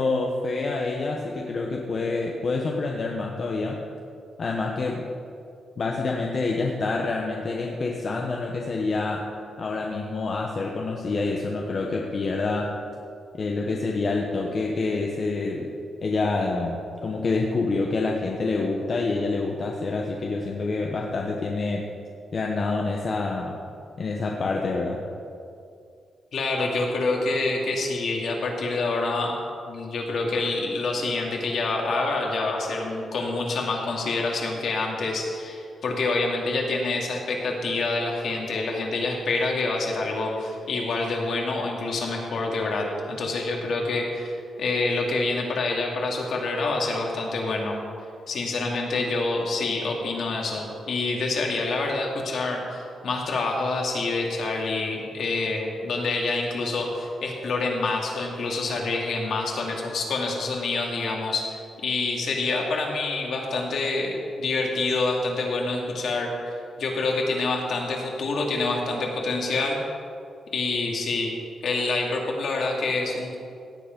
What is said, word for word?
fe a ella, así que creo que puede, puede sorprender más todavía. Además que básicamente ella está realmente empezando en lo que sería ahora mismo a ser conocida y eso no creo que pierda eh, lo que sería el toque que se, ella como que descubrió que a la gente le gusta y a ella le gusta hacer, así que yo siento que bastante tiene ganado en esa, en esa parte, ¿verdad? Claro, yo creo que, que sí, ella a partir de ahora, yo creo que el- lo siguiente que ella haga ya va a ser un- con mucha más consideración que antes, porque obviamente ella tiene esa expectativa de la gente, la gente ya espera que va a ser algo igual de bueno o incluso mejor que Brad. Entonces yo creo que eh, lo que viene para ella, para su carrera, va a ser bastante bueno. Sinceramente yo sí opino eso y desearía la verdad escuchar más trabajos así de Charlie, eh, donde ella incluso explore más o incluso se arriesgue más con esos, con esos sonidos, digamos. Y sería para mí bastante divertido, bastante bueno de escuchar. Yo creo que tiene bastante futuro, tiene bastante potencial. Y sí, el Hyperpop la verdad que es un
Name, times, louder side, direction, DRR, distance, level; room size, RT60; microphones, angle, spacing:
voice 1, 0.0-3.8 4.4-5.1 5.8-9.3 9.6-12.8 13.3-15.7 16.0-21.9 22.3-23.6 24.0-25.0, left 3 dB, 40° left, 0 dB, 1.0 m, -27 dB
voice 2, 26.3-29.4 29.7-47.8 48.3-69.8 70.5-71.3 71.6-73.4, left 3 dB, 60° left, 0 dB, 2.3 m, -27 dB
16.5 x 8.6 x 5.2 m, 2.4 s
wide cardioid pair, 150°, 0 cm